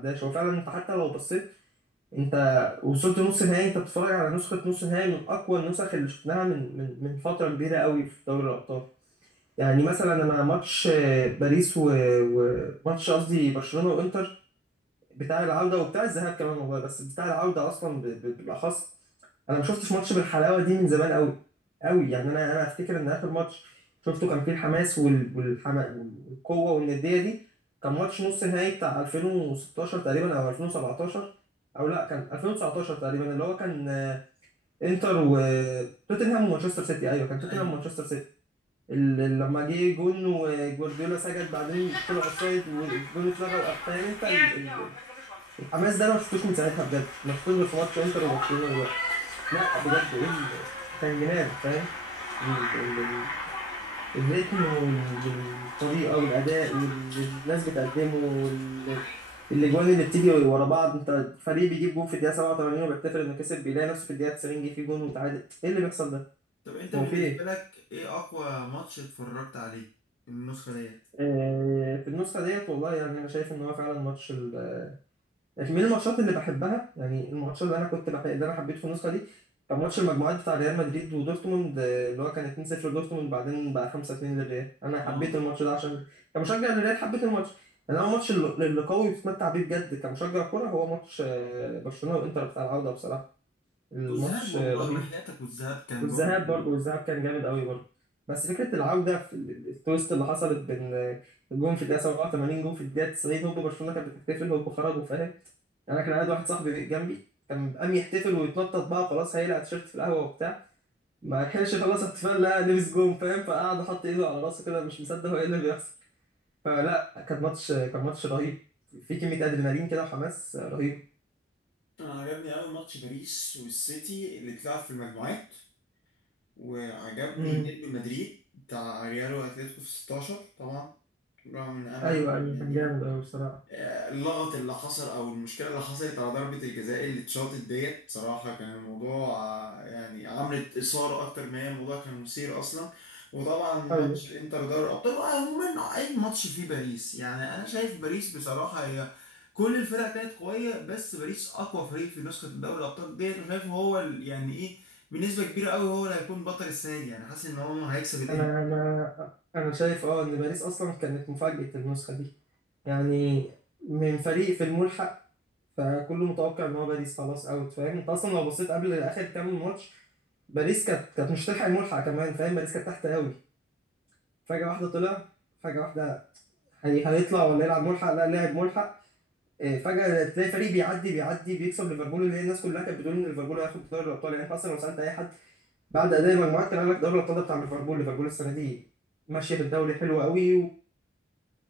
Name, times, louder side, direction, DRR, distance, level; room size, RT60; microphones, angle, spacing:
voice 1, 0.0-1.4 2.1-8.8 9.6-14.3 15.2-18.8 19.5-21.3 21.8-23.6 24.1-27.3 27.8-31.2 31.7-34.2 34.8-38.2 38.9-44.9 45.6-48.9 49.5-50.6 51.0-51.9 52.4-53.3 54.1-59.0 59.5-66.2 66.9-67.3 71.2-74.9 75.6-79.2 79.7-86.0 86.3-87.4 87.9-93.2 93.9-95.0 96.0-97.8 98.3-101.2 101.5-105.3 105.9-107.2 107.5-110.5 111.2-115.8 116.6-118.5 119.1-121.0 127.4-127.7 132.0-133.5 143.9-144.2 158.3-159.3 159.5-162.2 162.8-163.5 163.8-165.1 165.8-169.8 170.5-173.3 174.5-175.2 175.6-176.2 176.8-178.9 179.6-185.3 185.9-188.8 189.3-190.7, right 2 dB, 30° right, -6 dB, 0.6 m, -27 dB
voice 2, 37.4-37.8 66.7-67.6 67.9-69.9 70.3-71.0 85.0-85.3 94.1-96.6 122.0-125.6 126.6-128.4 128.7-130.9 131.4-132.9 133.7-158.4, left 2 dB, 90° left, 1 dB, 0.4 m, -33 dB
Conversation, 40.9-60.4, left 2 dB, 20° left, 0.5 m, -34 dB
2.8 x 2.0 x 2.5 m, 0.34 s
head